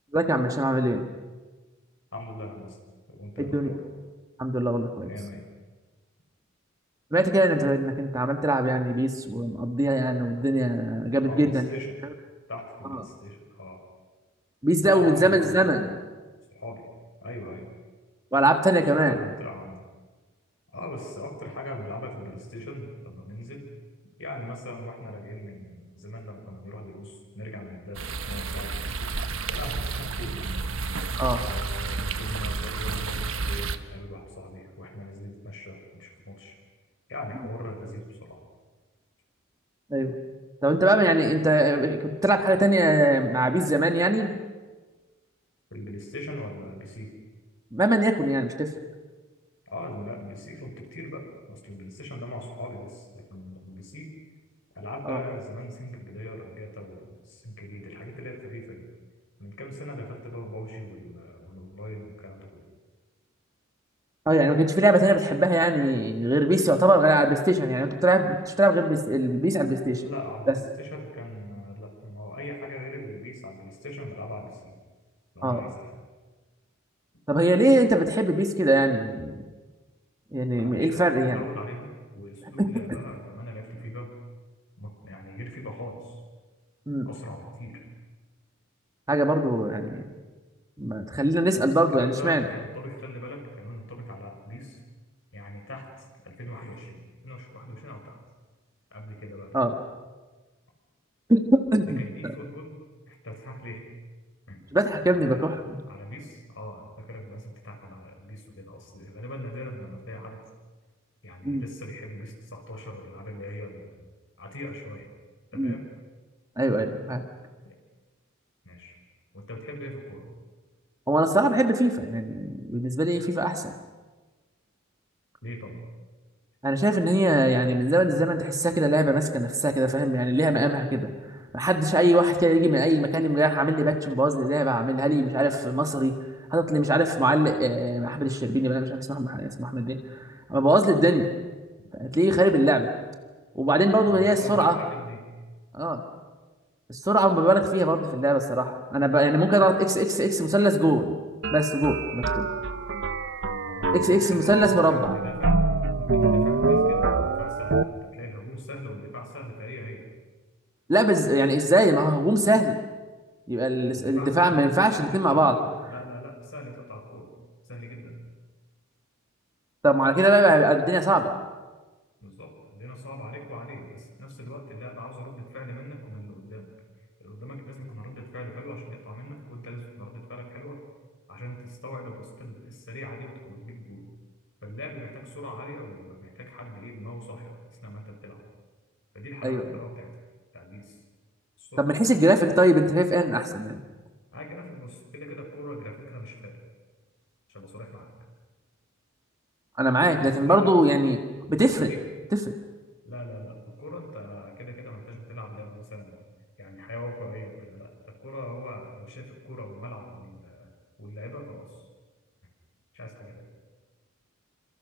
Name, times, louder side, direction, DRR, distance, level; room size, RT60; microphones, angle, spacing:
voice 1, 0.1-1.0 3.4-3.7 4.4-5.1 7.1-11.7 14.6-15.8 18.3-19.1 31.2-31.4 39.9-40.1 40.6-44.3 47.7-48.7 55.1-55.2 64.3-70.0 70.5-70.6 75.4-75.6 77.3-79.4 80.3-81.4 82.6-82.7 86.9-87.1 89.1-90.2 90.8-92.5 99.5-99.7 101.3-102.0 104.7-105.7 111.4-111.6 115.5-115.7 116.6-117.2 121.1-123.7 126.6-131.1 131.5-136.1 136.5-140.0 140.5-141.3 142.0-142.9 143.6-144.8 145.7-146.0 146.9-151.1 151.5-152.5 153.9-155.1 160.9-162.8 163.5-165.5 169.8-171.3 189.4-189.6 191.8-193.8 199.8-201.2 201.5-201.9, right 1 dB, 15° right, 5 dB, 1.7 m, -22 dB
voice 2, 2.1-2.8 3.1-3.8 5.0-5.4 11.2-12.0 12.5-13.8 14.8-16.0 16.5-16.9 17.2-17.7 18.9-19.8 20.7-23.7 24.2-30.4 31.3-36.6 37.1-38.4 45.7-47.1 49.7-51.2 51.5-54.1 54.7-58.8 59.4-62.6 69.9-74.8 75.3-76.0 80.5-84.1 84.8-86.2 87.0-87.9 91.9-94.8 95.3-98.2 98.9-99.6 102.0-102.7 103.1-103.8 104.5-104.6 105.0-105.6 105.9-110.4 111.2-114.0 114.4-115.1 115.5-115.9 117.6-117.7 118.6-118.9 119.3-120.3 125.4-125.8 142.0-142.1 144.1-145.2 153.7-155.6 156.0-160.0 163.9-167.3 167.7-168.2 172.2-176.7 177.2-180.8 181.3-184.1 184.6-187.6 187.8-188.4 189.1-190.1 190.5-191.0 191.6-191.9 194.3-196.5 197.5-198.1 200.2-200.8 201.9-202.0 203.0-206.2 206.6-207.9 208.2-210.7 211.0-211.6 212.9-213.4, left 1 dB, 70° left, 3 dB, 6.5 m, -40 dB
sound 1, 27.9-33.8, right 3 dB, 80° right, 1.3 m, -31 dB
sound 2, 151.4-157.8, right 3 dB, 65° right, 0.9 m, -25 dB
28.0 x 26.5 x 6.6 m, 1.3 s
head